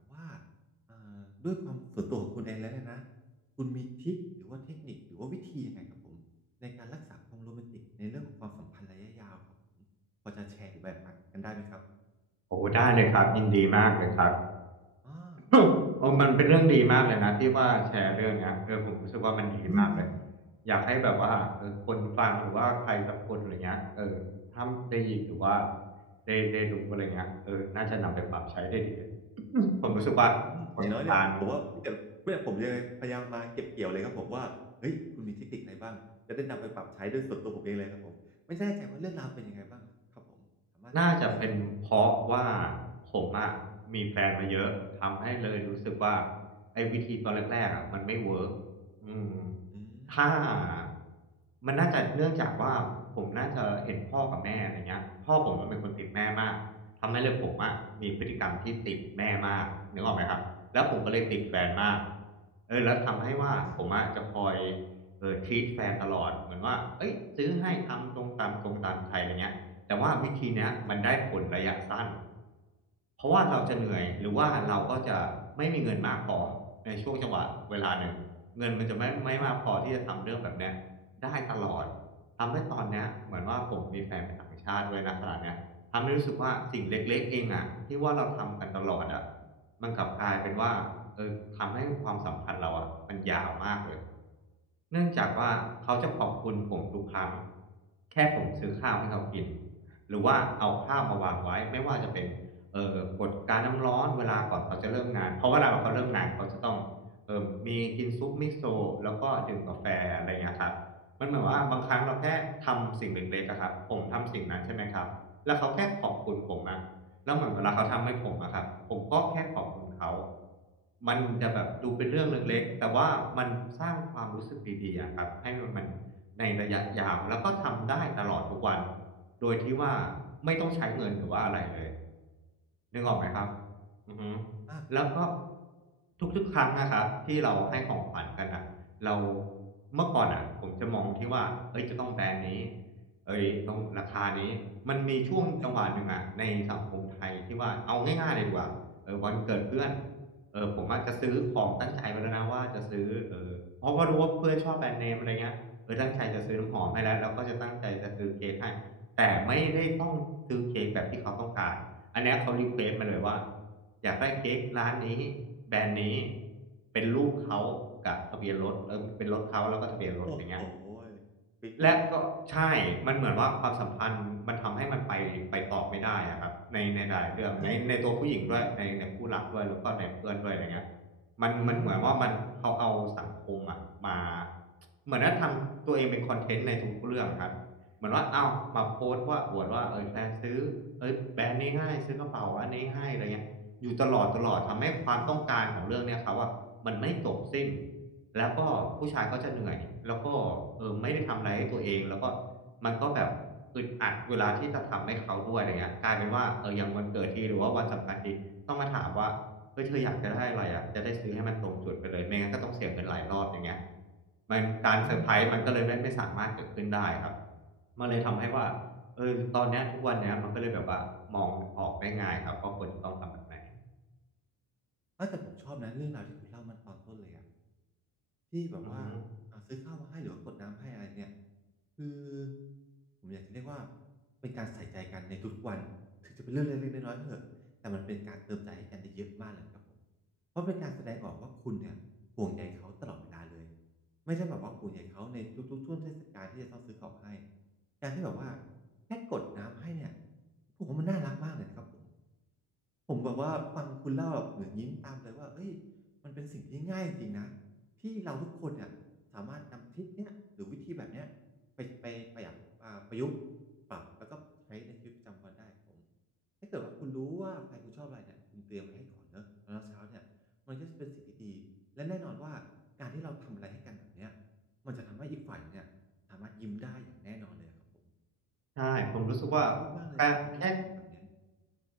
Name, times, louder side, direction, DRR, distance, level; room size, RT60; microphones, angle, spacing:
voice 1, 0.1-0.4 0.9-3.0 3.6-6.2 6.6-7.7 8.0-9.4 10.2-11.8 15.0-15.4 19.7-20.2 30.5-32.0 32.3-34.5 34.8-36.0 36.3-38.1 38.5-40.4 40.7-40.9 41.2-41.5 49.7-50.3 61.6-61.7 63.6-63.8 73.7-73.8 74.2-74.4 79.4-79.8 122.0-122.9 133.0-133.3 134.7-134.8 145.6-146.0 151.5-151.6 156.6-157.1 170.2-171.2 171.6-172.0 177.6-177.7 181.6-182.3 194.7-195.4 215.0-215.5 225.2-227.4 228.5-229.2 229.5-231.3 232.0-232.5 233.2-233.9 234.4-235.9 236.2-237.4 237.8-239.6 240.6-242.0 242.4-243.7 244.3-247.4 248.0-248.6 249.1-250.1 250.8-251.7 253.1-255.8 256.2-257.5 258.0-258.9 259.3-261.3 261.8-262.5 262.8-263.3 263.9-264.4 264.7-265.0 265.3-266.0 266.6-269.0 269.3-270.2 270.7-271.1 271.4-271.6 272.0-272.6 273.0-274.3 274.8-275.9 276.3-277.7 279.8-280.2 280.9-281.3, right 1 dB, 5° right, 3 dB, 0.4 m, -40 dB
voice 2, 12.5-14.4 15.5-19.9 20.6-24.2 24.5-25.7 26.3-29.0 29.5-30.4 31.1-31.4 40.9-42.7 43.1-43.6 43.9-44.7 45.0-46.3 46.7-48.5 49.0-49.5 50.1-50.9 51.6-52.9 53.2-56.6 57.0-60.4 60.7-62.0 62.7-64.8 65.2-69.5 69.9-72.2 73.2-76.5 76.8-78.2 78.5-80.7 81.2-81.9 82.4-84.3 84.6-85.5 85.9-89.2 89.8-90.9 91.2-94.0 94.9-97.4 98.2-99.5 100.1-102.3 102.7-106.8 107.3-110.7 111.2-115.1 115.5-116.8 117.3-120.2 121.0-125.9 126.4-128.9 129.4-130.1 130.4-131.9 132.9-133.5 134.1-134.4 134.9-135.3 136.2-138.6 139.0-139.4 139.9-142.7 143.3-144.6 144.8-148.7 149.1-150.0 150.5-155.5 155.9-158.7 159.2-160.2 160.5-161.8 162.1-163.4 164.0-165.3 165.7-166.3 166.9-167.8 168.0-170.6 171.8-180.8 181.4-184.5 185.1-185.6 185.9-187.5 188.0-190.7 191.0-193.4 193.8-196.5 196.8-197.8 198.3-202.4 202.8-203.3 203.7-208.3 208.7-209.3 209.8-213.8 214.5-217.3 218.0-218.7 219.2-223.6 229.1-229.2 278.8-279.8 280.2-280.8, right 3 dB, 35° right, 4 dB, 1.0 m, -30 dB
6.5 x 6.5 x 2.3 m, 1.1 s
cardioid pair, 95°, 44 cm